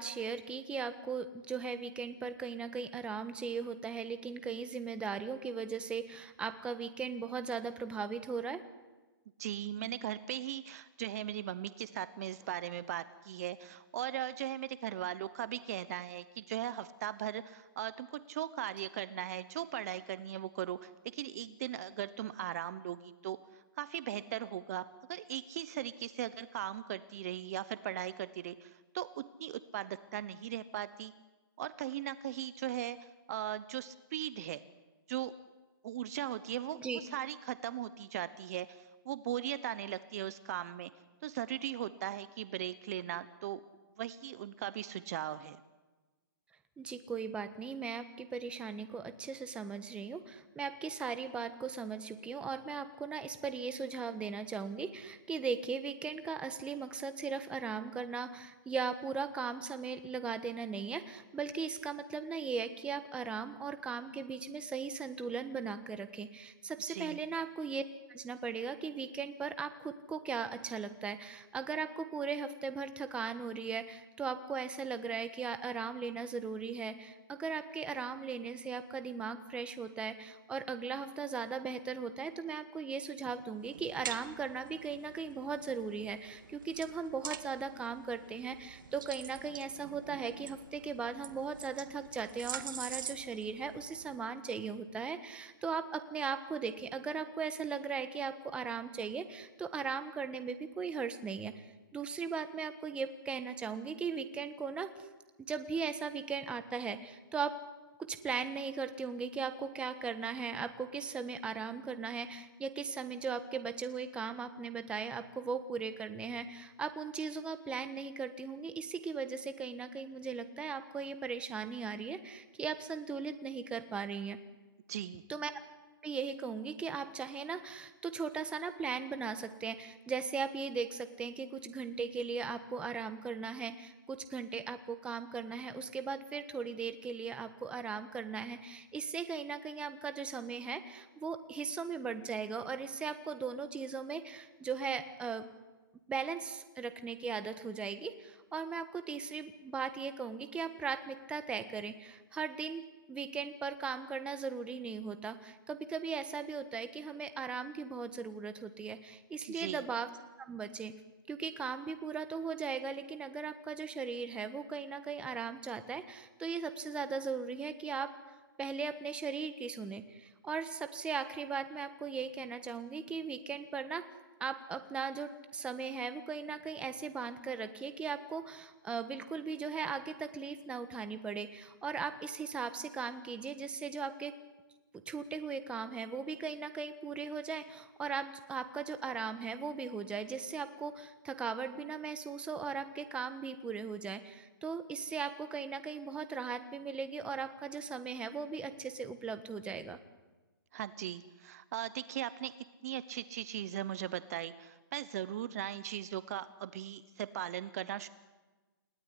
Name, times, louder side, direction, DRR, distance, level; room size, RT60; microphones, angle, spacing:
voice 1, 0.0-8.6 36.7-37.0 46.8-67.8 68.1-105.1 105.5-107.5 108.1-124.4 125.3-125.5 126.0-145.4 146.1-152.8 153.1-160.1 160.4-160.9 161.3-168.1 168.6-174.0 174.4-184.3 185.1-200.0, right 5 dB, 10° right, 9 dB, 1.3 m, -38 dB
voice 2, 9.4-31.1 31.6-34.6 35.1-35.3 35.8-40.9 41.2-43.6 44.0-45.6 66.9-67.2 124.9-125.2 159.5-159.8 200.7-202.5 202.8-208.1, right 12 dB, 45° right, 15 dB, 1.0 m, -38 dB
sound 1, 83.6-94.2, right 8 dB, 60° right, 1.8 m, -46 dB
29.5 x 17.5 x 10.0 m, 1.2 s
hypercardioid pair, 155°, 12 cm